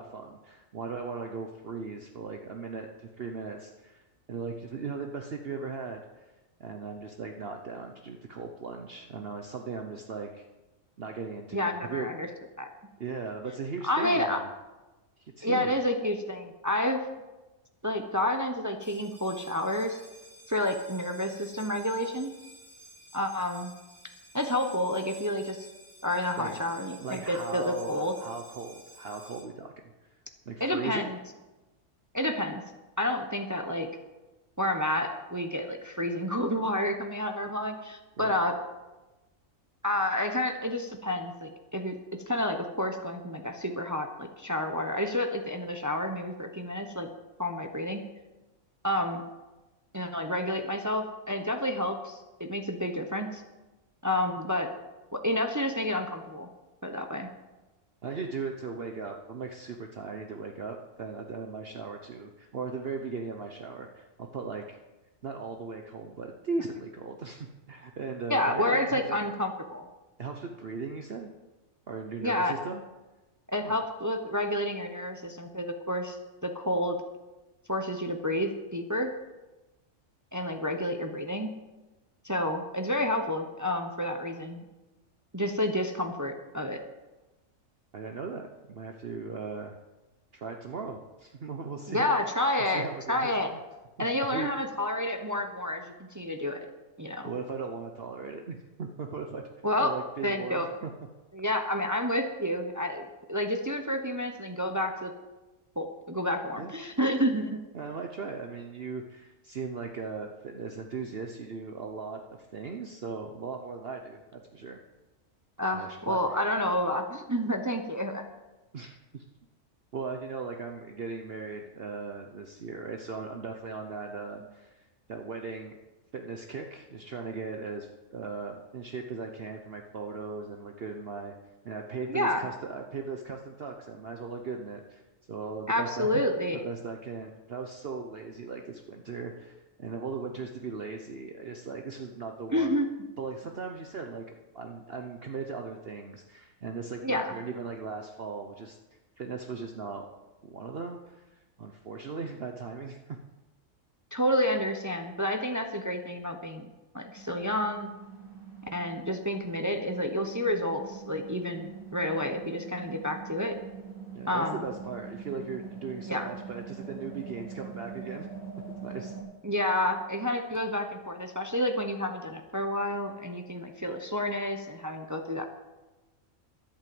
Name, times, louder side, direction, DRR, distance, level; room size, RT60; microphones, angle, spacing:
voice 1, 0.0-4.0 4.3-6.3 6.6-10.4 11.0-12.2 13.0-14.5 15.2-15.7 26.4-29.7 30.5-31.1 38.2-38.4 58.0-64.8 65.2-69.2 70.2-71.3 71.9-72.8 73.6-73.7 87.9-89.8 90.3-92.2 92.7-93.6 94.0-94.5 97.2-99.4 99.8-100.9 106.6-106.7 107.7-114.8 115.7-116.2 118.7-119.2 119.9-125.8 126.1-131.3 131.6-135.0 135.3-136.2 136.6-142.8 143.2-148.8 149.2-150.1 150.4-151.2 151.6-153.2 164.1-168.3 168.7-169.1, right 4 dB, 50° right, 4 dB, 1.0 m, -38 dB
voice 2, 11.5-12.3 12.6-12.7 13.8-14.4 15.4-17.0 17.8-20.0 20.5-22.3 23.1-23.7 24.3-25.7 26.0-28.1 30.6-31.2 32.1-32.6 33.0-33.9 34.6-38.5 39.8-41.9 42.3-47.1 47.4-48.0 48.8-49.2 49.9-53.4 54.0-54.7 55.1-56.5 56.8-57.3 68.3-69.9 72.2-72.6 73.5-76.2 76.4-77.0 77.7-79.1 80.3-81.5 82.2-84.7 85.3-86.8 91.9-93.5 94.0-96.6 97.0-97.3 99.6-99.9 100.2-100.7 101.3-105.1 105.8-107.6 115.6-118.3 132.1-132.5 135.7-136.6 142.5-142.9 147.0-147.4 154.1-156.7 156.9-157.9 158.7-163.6 164.3-164.7 166.1-166.3 169.4-175.5, left 1 dB, 15° right, 5 dB, 0.8 m, -29 dB
sound 1, 18.8-29.4, right 1 dB, 90° right, 4.2 m, -53 dB
sound 2, 157.2-169.2, right 7 dB, 75° right, 4.7 m, -43 dB
11.0 x 8.6 x 7.7 m, 1.1 s
omnidirectional pair, 1.4 m